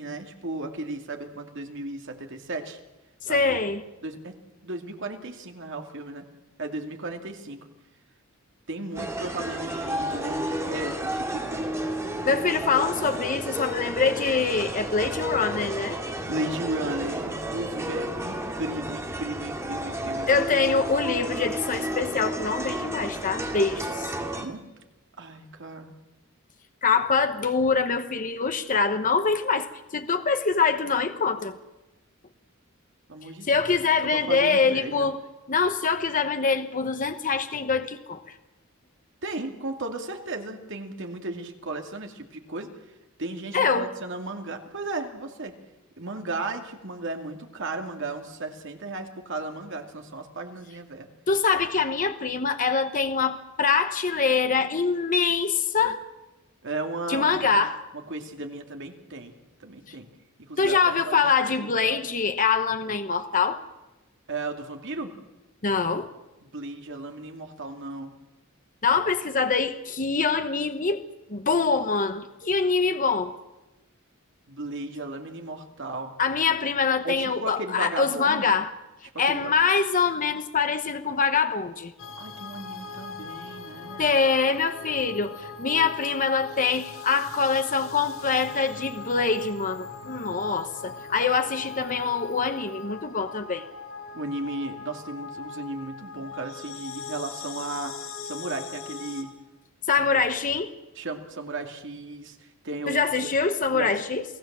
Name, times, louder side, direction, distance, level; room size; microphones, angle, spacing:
voice 1, 0.0-2.8 3.3-3.6 4.0-4.3 4.6-6.2 6.6-7.7 8.7-11.7 16.2-20.4 24.4-24.6 25.2-25.9 33.1-33.5 34.1-35.1 39.2-42.7 43.2-45.6 46.0-51.1 56.6-57.5 57.9-59.3 59.6-60.1 60.4-61.2 61.6-62.0 64.3-65.1 66.4-68.1 74.5-76.2 77.0-78.5 79.1-79.5 82.2-84.1 94.1-99.3 99.9-100.2 101.0-103.0 103.7-103.9, right 2 dB, 60° right, 2.5 m, -35 dB
voice 2, 3.2-3.8 12.3-16.0 20.3-24.1 26.8-31.6 33.5-35.2 35.5-38.3 43.5-43.9 51.3-56.0 57.1-57.8 59.9-60.0 60.6-63.6 65.6-66.1 68.8-73.3 76.2-78.7 79.2-81.9 84.0-93.6 99.9-100.7 102.9-104.2, left 5 dB, 40° left, 1.1 m, -24 dB
sound 1, 8.9-24.5, right 1 dB, 15° right, 2.1 m, -32 dB
sound 2, 82.0-99.2, left 4 dB, 75° left, 3.3 m, -40 dB
29.0 x 17.5 x 7.5 m
head